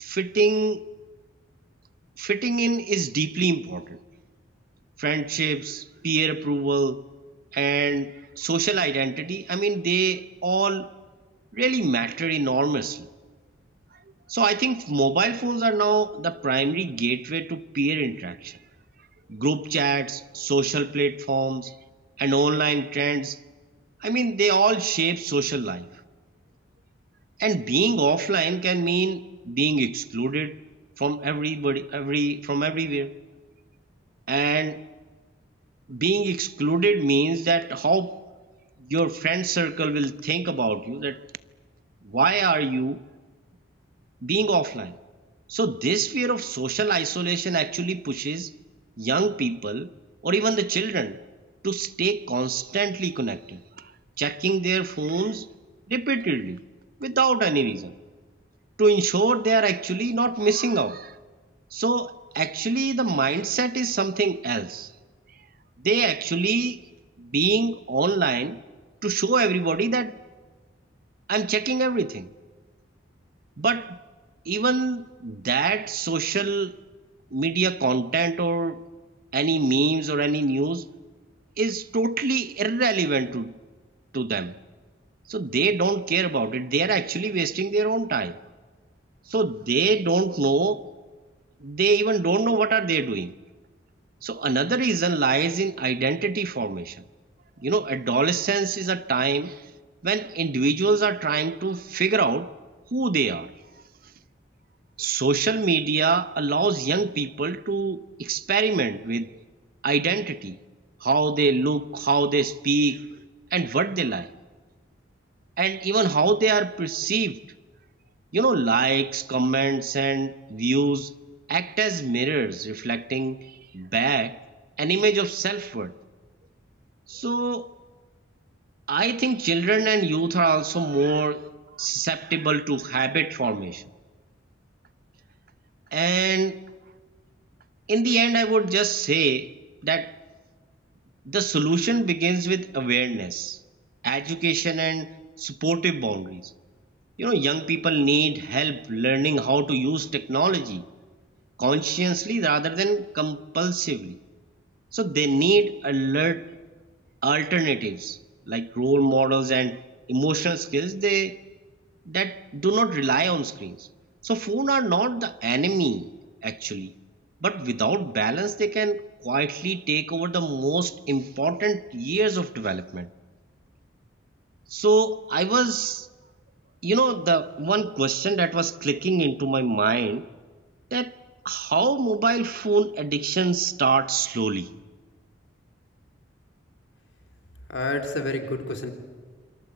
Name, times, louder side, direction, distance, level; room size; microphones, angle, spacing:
voice 1, 0.0-0.9 2.2-4.0 5.0-7.0 7.5-10.9 11.5-13.1 14.3-18.6 19.3-21.7 22.2-23.4 24.0-25.9 27.4-30.6 31.0-33.1 34.3-34.8 35.9-38.2 38.8-41.2 42.0-43.0 44.2-44.9 45.5-48.5 49.0-49.9 50.2-51.2 51.6-53.9 54.2-55.5 55.9-56.6 57.0-57.9 58.8-61.1 61.7-64.9 65.8-66.8 67.2-68.6 69.0-70.2 71.3-72.3 73.6-74.0 74.5-76.8 77.3-78.8 79.3-80.9 81.6-83.6 84.1-84.6 85.3-88.4 89.3-90.9 91.6-93.4 94.2-97.0 97.6-99.6 100.0-102.5 102.9-103.5 105.0-109.4 109.8-110.6 111.0-113.1 113.5-114.3 115.6-117.4 118.3-121.1 121.5-124.4 124.8-125.9 127.1-127.7 128.9-131.5 131.8-133.8 135.9-136.6 137.9-139.5 139.8-140.1 141.3-143.6 144.0-146.5 147.2-150.8 151.6-154.2 154.9-156.5 157.2-158.2 158.5-159.8 160.1-161.4 162.1-163.9 164.2-166.1 166.4-166.9 167.4-173.1 174.7-176.1 176.8-180.3 180.9-181.1 181.4-184.7, right 4 dB, 50° right, 0.8 m, -24 dB
voice 2, 187.7-188.9, left 2 dB, 80° left, 3.3 m, -28 dB
27.5 x 26.0 x 8.1 m
head